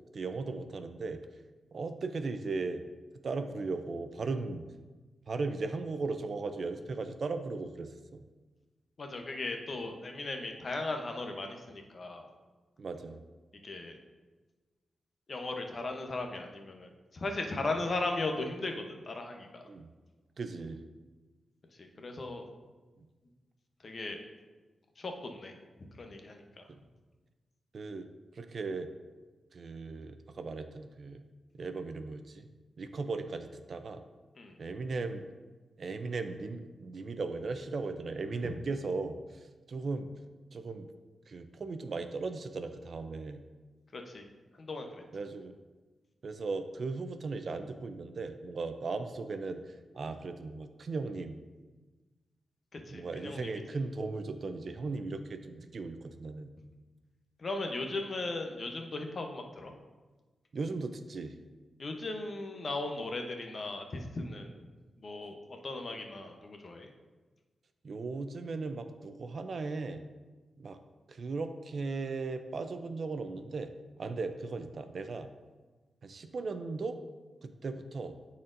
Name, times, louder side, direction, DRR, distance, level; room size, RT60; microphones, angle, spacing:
voice 1, 0.1-1.2 1.7-2.8 3.2-4.6 5.3-8.2 12.8-13.2 17.6-17.7 19.6-19.9 20.4-20.8 26.7-26.8 27.7-28.1 28.3-28.9 29.5-31.2 31.5-32.5 32.8-34.0 34.6-35.2 35.8-39.2 39.7-40.1 40.5-40.9 41.3-43.4 45.1-45.6 46.2-49.6 49.9-51.4 52.9-56.5 60.5-61.3 67.8-70.0 70.6-70.8 71.1-73.7 74.0-75.3 76.0-77.0 77.4-78.1, right 3 dB, 55° right, 8 dB, 0.4 m, -37 dB
voice 2, 9.0-12.3 13.6-14.0 15.3-19.6 21.8-22.5 23.8-24.2 25.0-25.5 26.0-26.6 34.4-34.6 38.4-38.6 43.9-44.3 44.6-45.0 52.7-53.5 57.4-59.7 61.8-64.5 65.0-66.9, left 2 dB, 45° left, 4 dB, 0.8 m, -37 dB
12.5 x 4.3 x 2.6 m, 1.3 s
wide cardioid pair, 115°, 0 cm